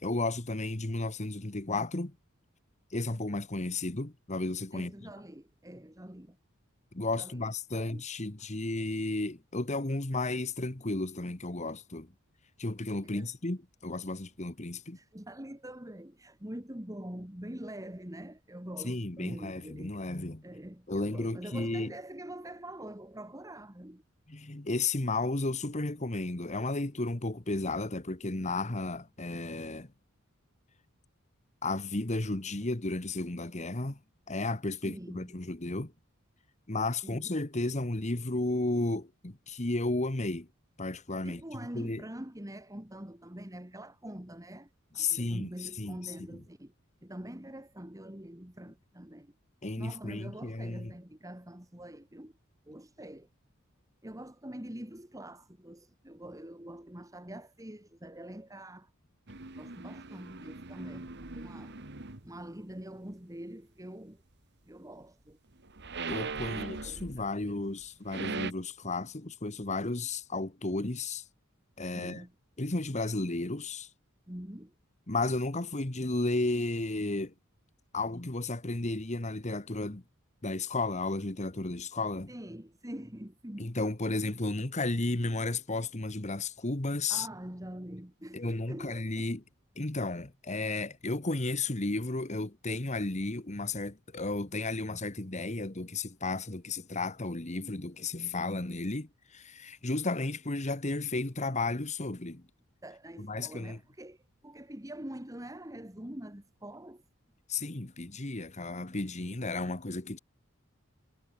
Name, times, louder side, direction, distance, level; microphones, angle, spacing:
voice 1, 0.0-2.1 2.9-4.9 6.9-12.1 12.6-15.0 18.8-20.4 20.9-21.9 24.3-29.9 31.6-34.0 34.3-35.9 36.7-40.5 40.8-41.4 41.7-42.0 45.0-45.5 45.8-46.0 49.6-50.9 66.1-71.2 71.8-72.2 72.6-73.9 75.1-77.3 77.9-80.0 80.4-82.3 83.6-87.3 88.3-89.4 89.8-102.4 103.2-103.8 107.5-110.2, left 2 dB, 35° left, 1.5 m, -33 dB
voice 2, 4.7-6.4 7.2-8.0 13.0-13.3 14.9-19.9 20.4-24.0 34.8-35.3 37.0-37.3 41.2-46.7 47.0-49.4 49.8-52.3 52.7-53.3 54.0-58.9 59.6-61.8 62.2-64.2 64.7-65.4 66.5-67.6 71.9-72.3 74.3-74.7 82.3-83.7 87.1-89.3 102.8-107.0, right 1 dB, 15° right, 2.3 m, -45 dB
sound 1, 59.3-62.3 65.5-67.4 67.8-68.5, right 4 dB, 55° right, 2.0 m, -40 dB
head